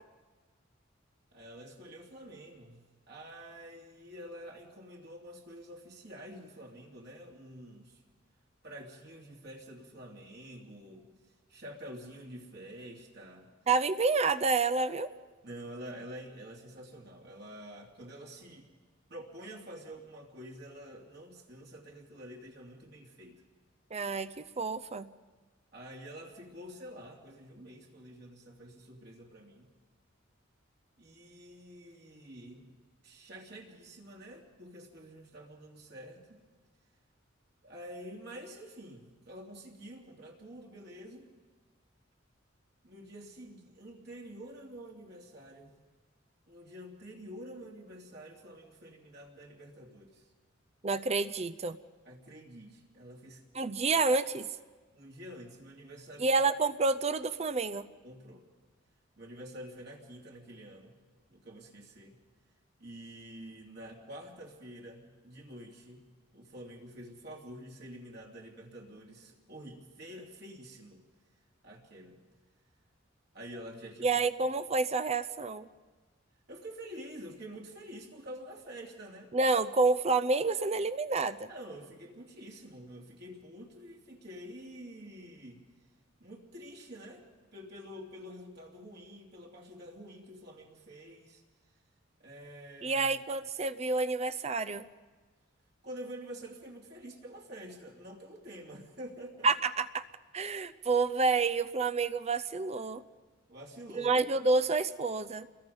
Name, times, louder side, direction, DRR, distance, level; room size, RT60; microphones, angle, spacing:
voice 1, 1.3-8.0 8.6-11.1 11.5-13.5 15.4-18.7 19.1-23.4 25.7-29.7 31.0-32.7 33.0-36.4 37.6-41.3 42.8-45.8 46.5-50.2 52.0-53.4 53.7-54.0 54.9-56.3 58.0-58.4 59.2-60.9 61.3-62.2 62.8-66.1 66.3-71.0 71.6-72.2 73.3-74.2 76.5-79.3 81.5-85.6 86.2-87.3 87.5-91.4 92.2-93.1 95.8-99.5 103.5-104.2, equal, 55° right, -1 dB, 2.8 m, -48 dB
voice 2, 13.7-15.1 23.9-25.1 50.8-51.8 53.5-54.5 56.2-57.9 74.0-75.7 79.3-81.5 92.8-94.9 99.4-100.0 100.3-103.0 104.0-105.5, right 3 dB, 30° right, 12 dB, 0.6 m, -29 dB
29.5 x 22.0 x 5.4 m, 1.3 s
head